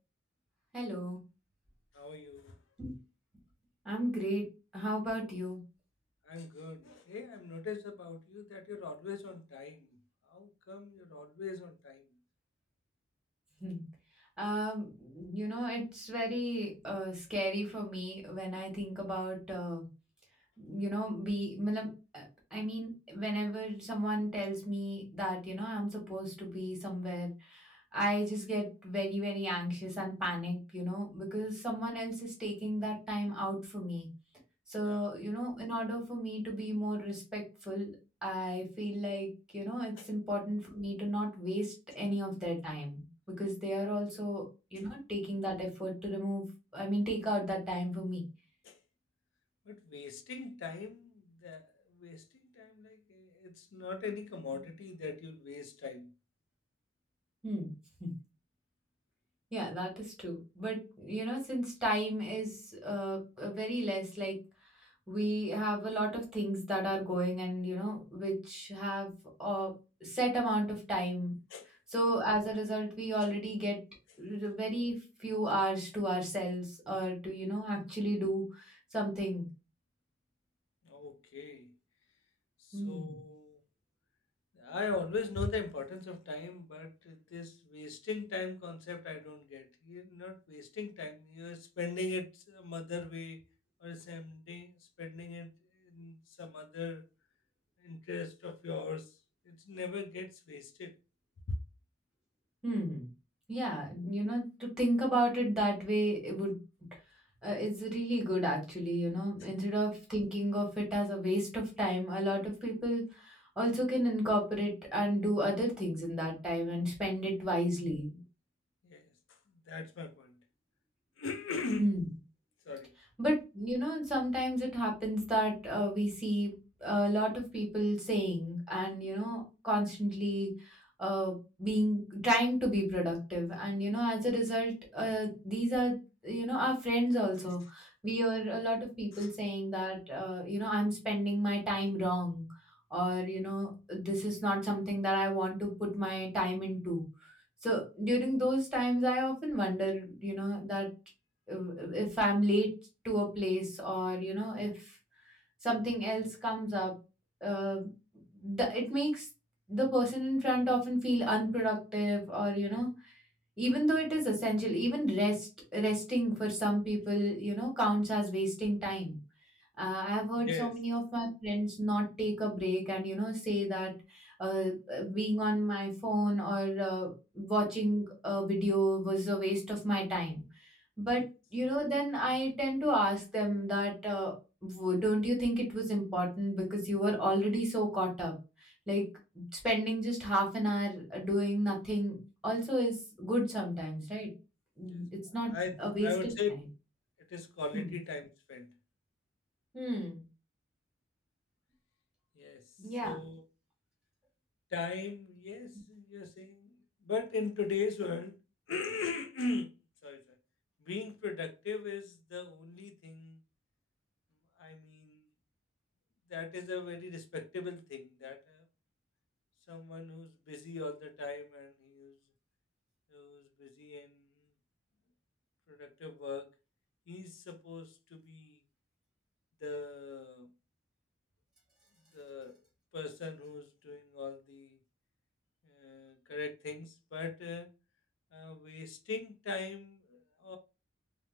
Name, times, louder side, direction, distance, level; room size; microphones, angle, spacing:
voice 1, 0.7-1.2 2.8-2.9 3.8-4.4 4.7-5.6 13.6-13.8 14.4-19.9 20.6-21.9 22.1-22.2 22.5-27.6 27.9-34.1 34.7-37.9 38.2-39.3 39.5-43.0 43.4-44.4 44.7-46.4 46.7-48.2 57.4-57.7 58.0-58.1 59.5-62.5 62.8-64.3 65.1-69.1 69.4-69.7 70.0-71.4 71.9-73.8 74.2-75.0 75.2-78.4 78.9-79.5 82.7-83.1 102.6-103.1 103.5-106.6 107.4-113.0 113.6-118.2 121.8-122.0 123.2-126.5 126.8-130.5 131.0-136.0 136.2-142.4 142.9-147.0 147.6-150.9 151.5-152.7 153.0-154.7 155.6-156.9 157.4-157.9 158.3-159.3 159.7-162.9 163.6-169.2 169.8-173.9 174.2-180.4 181.0-181.2 181.5-184.3 184.6-188.3 188.9-189.0 189.3-192.2 192.4-194.3 194.8-195.1 195.3-195.5 195.8-196.1 197.7-197.9 199.7-200.2 202.8-203.2, equal, 5° right, 1.1 m, -32 dB
voice 2, 1.9-2.5 6.2-10.0 10.3-12.0 34.8-35.0 40.0-40.1 44.8-44.9 48.6-48.8 49.7-56.1 71.5-71.7 73.2-73.3 80.8-81.7 82.6-83.6 84.5-93.4 93.8-94.7 95.0-95.5 95.8-97.0 97.8-99.1 99.5-100.9 101.5-101.6 117.2-117.3 118.8-119.1 119.7-120.3 121.2-121.9 122.7-122.9 139.1-139.3 170.4-170.7 181.1-181.2 194.8-195.0 195.4-196.5 197.3-198.7 202.4-202.6 203.0-203.4 204.7-206.7 207.0-208.4 208.7-209.7 210.0-210.4 210.8-213.4 214.6-215.2 216.3-218.6 219.7-222.1 223.1-224.2 225.7-226.5 227.1-228.6 229.6-230.5 232.1-232.6 232.9-234.8 235.7-237.7 238.3-240.6, left 4 dB, 90° left, 0.5 m, -40 dB
3.1 x 2.0 x 3.0 m
head